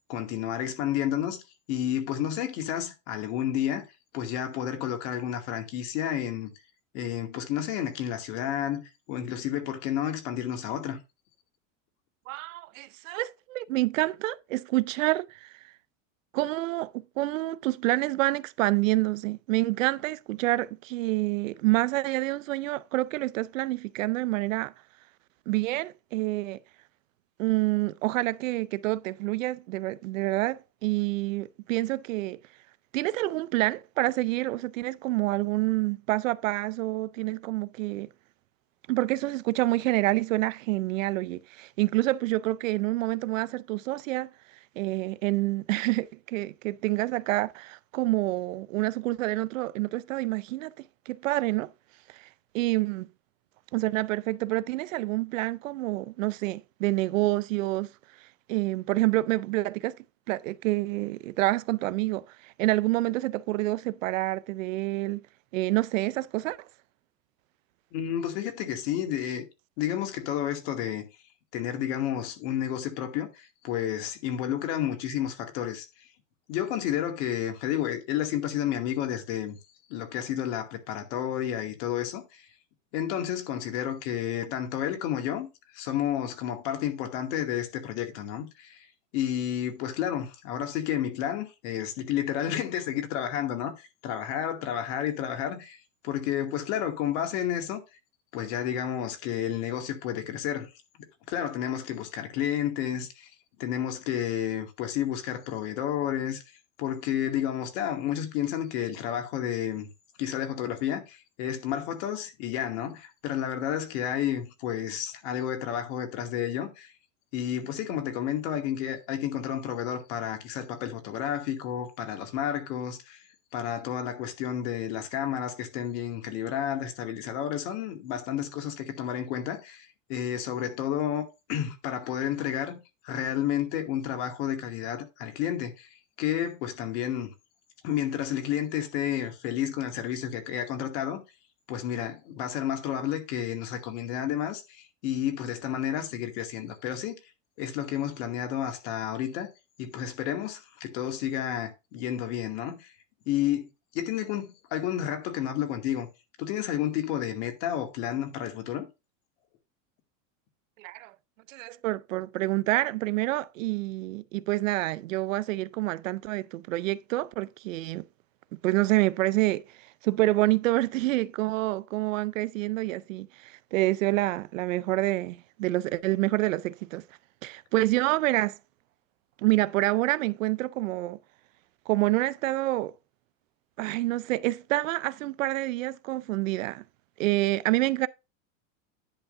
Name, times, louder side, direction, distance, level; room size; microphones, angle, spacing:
voice 1, 0.1-1.4 1.7-3.8 4.1-6.5 6.9-11.0 67.9-69.5 69.8-71.1 71.5-75.9 76.5-79.6 79.9-82.5 82.9-88.9 89.1-97.8 98.3-100.7 101.3-103.3 103.6-106.4 106.8-109.9 110.2-116.9 117.3-123.2 123.5-132.8 133.0-135.9 136.2-137.3 137.8-141.2 141.7-147.2 147.6-149.5 149.8-152.9 153.3-153.7 153.9-156.1 156.4-158.9, left 10 dB, 65° left, 2.3 m, -31 dB
voice 2, 12.3-15.5 16.3-24.7 25.5-26.6 27.4-32.4 32.9-38.1 38.9-44.3 44.8-50.7 51.1-51.7 52.5-53.1 53.7-57.9 58.5-60.0 60.3-65.2 65.5-66.6 160.8-161.1 161.5-168.0 168.6-169.6 170.0-177.0 177.4-178.5 179.4-181.2 181.9-182.9 183.8-186.8 187.2-188.1, right 18 dB, 90° right, 0.6 m, -27 dB
10.5 x 3.6 x 5.5 m
supercardioid pair, 130°, 38 cm